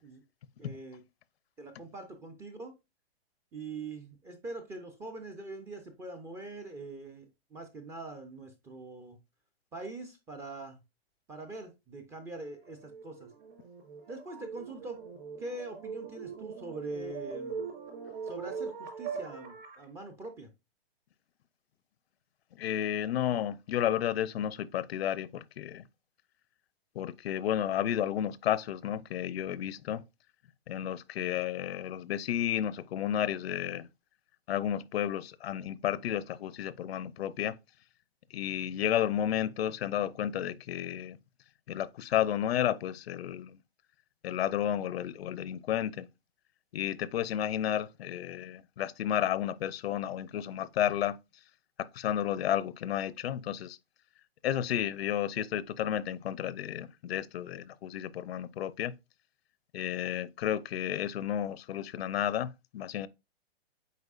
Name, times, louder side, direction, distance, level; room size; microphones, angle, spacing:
voice 1, 0.6-1.0 1.6-2.7 3.5-9.2 9.7-10.8 11.3-13.3 14.1-15.0 15.4-17.7 18.2-20.5, right 2 dB, 10° right, 0.4 m, -43 dB
sound 1, 12.5-19.8, right 5 dB, 55° right, 3.3 m, -41 dB
voice 2, 22.6-25.8 27.0-30.0 30.7-33.9 34.5-37.6 38.3-41.2 41.7-43.6 44.2-46.1 46.7-51.2 51.8-53.8 54.4-58.9 59.7-63.1, left 11 dB, 70° left, 0.6 m, -32 dB
8.2 x 4.7 x 2.4 m
hypercardioid pair, 145°, 32 cm